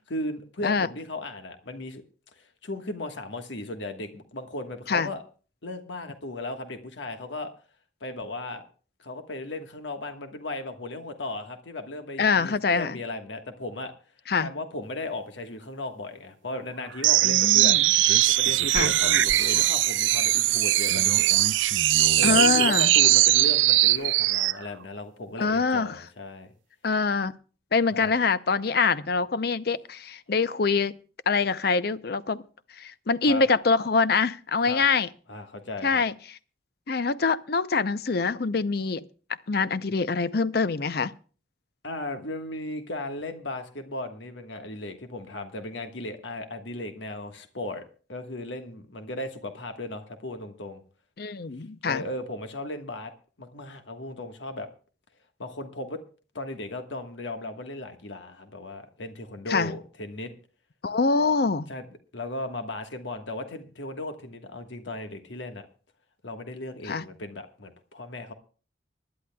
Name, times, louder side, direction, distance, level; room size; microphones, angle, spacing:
voice 1, 0.1-2.0 2.4-5.2 5.6-7.5 8.0-8.6 9.0-13.9 14.4-17.8 18.3-21.4 22.1-26.5 27.9-28.2 33.3-33.4 34.7-34.8 35.3-36.0 41.8-47.8 48.1-50.8 51.8-53.1 53.4-54.7 55.4-56.0 56.3-60.3 61.7-61.8 62.1-65.7 66.2-68.3, left 2 dB, 80° left, 1.4 m, -36 dB
voice 2, 12.2-13.0 14.3-14.5 17.2-17.8 18.7-18.9 22.2-22.9 25.4-26.0 26.8-27.3 27.7-30.9 31.3-32.4 32.8-35.1 35.8-36.1 36.9-39.0 39.5-41.1 51.2-52.0 59.5-59.7 60.8-61.7 66.9-67.0, left 4 dB, 55° left, 0.6 m, -24 dB
sound 1, 17.0-24.6, right 15 dB, 90° right, 0.5 m, -21 dB
25.0 x 11.5 x 2.3 m
head